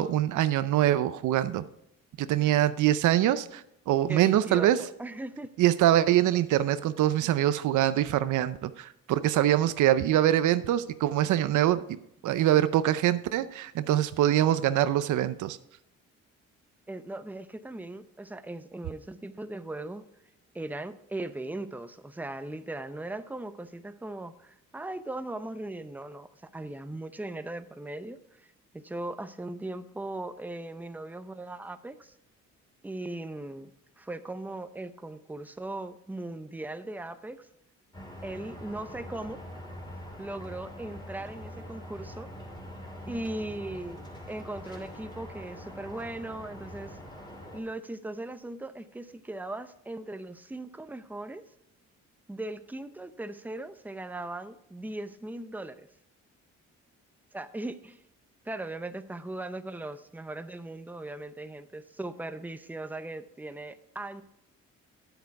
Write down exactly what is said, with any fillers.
un año nuevo jugando. Yo tenía diez años o Qué menos tal vicioso. vez y estaba ahí en el internet con todos mis amigos jugando y farmeando, porque sabíamos que hab- iba a haber eventos y como es año nuevo i- iba a haber poca gente, entonces podíamos ganar los eventos. Eh, no, pero es que también, o sea, en, en esos tipos de juegos eran eventos, o sea, literal, no eran como cositas como, ay, todos nos vamos a reunir, no, no, o sea, había mucho dinero de por medio. De hecho, hace un tiempo eh, mi novio juega Apex y mm, fue como el concurso mundial de Apex. Él, no sé cómo, logró entrar en ese concurso y encontró un equipo que es súper bueno. Entonces, lo chistoso del asunto es que si quedabas entre los cinco mejores, del quinto al tercero se ganaban diez mil dólares. O sea, y claro, obviamente estás jugando con los mejores del mundo, obviamente hay gente súper viciosa que tiene años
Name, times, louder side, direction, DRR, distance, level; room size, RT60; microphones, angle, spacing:
voice 1, 0.0-1.6 2.2-4.8 5.6-11.8 12.2-15.6, right 12 dB, 80° right, 14 dB, 0.6 m, -24 dB
voice 2, 4.1-5.5 16.9-20.0 20.5-28.5 28.7-32.1 32.8-33.7 34.0-37.5 38.2-39.4 40.2-42.3 43.1-44.0 44.3-47.0 47.5-51.4 52.3-55.9 57.3-58.0 58.4-64.2, right 2 dB, 5° right, 10 dB, 0.7 m, -38 dB
sound 1, 37.9-47.6, equal, 15° left, 2.8 m, -44 dB
10.0 x 8.1 x 4.7 m, 0.78 s
cardioid pair, 90°, 30 cm